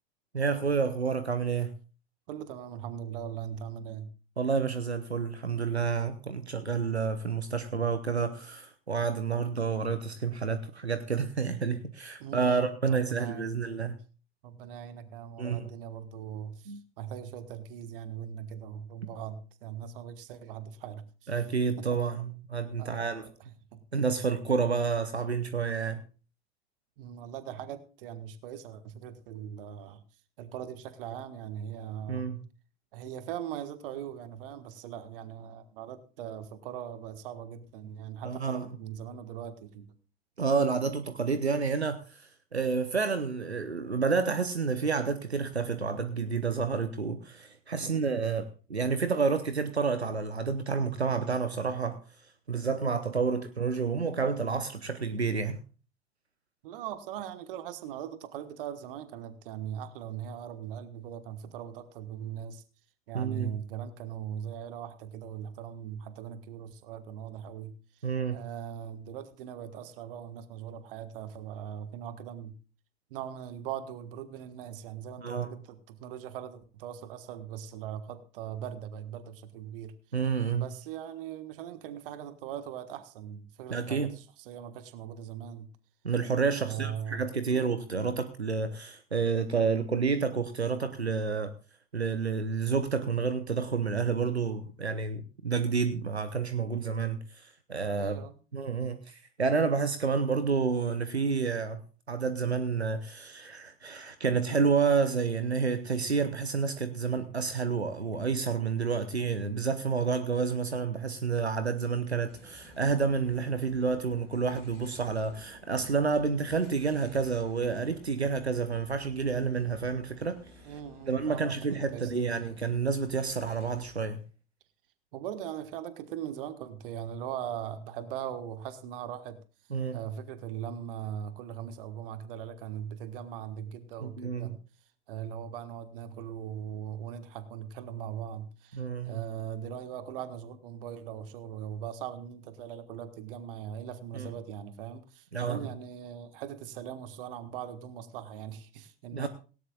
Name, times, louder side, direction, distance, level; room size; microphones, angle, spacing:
voice 1, 0.3-1.7 4.4-14.0 15.4-15.7 16.7-16.8 21.3-23.3 23.9-26.0 32.1-32.4 38.2-38.7 40.4-55.6 63.1-63.6 68.0-68.4 75.2-75.5 80.1-80.7 83.7-84.2 86.0-91.5 91.9-98.2 98.5-101.8 102.1-120.8 121.1-124.2 129.7-130.0 134.0-134.6 138.7-139.2 144.1-144.3 145.3-145.7 149.1-149.3, right 5 dB, 85° right, 0.9 m, -29 dB
voice 2, 2.3-4.1 12.2-12.6 12.9-13.6 14.4-21.3 22.8-23.3 23.7-23.8 27.0-30.0 30.4-32.3 32.9-39.9 47.8-48.1 56.6-62.6 63.1-67.7 68.3-72.5 73.1-79.9 80.6-85.7 86.6-87.7 98.0-98.3 120.6-122.3 125.1-129.4 129.9-134.6 135.1-149.3, right 9 dB, 60° right, 1.5 m, -40 dB
sound 1, 112.3-123.9, left 2 dB, 70° left, 7.3 m, -55 dB
17.5 x 17.5 x 2.4 m
figure-of-eight pair, 75°, 31 cm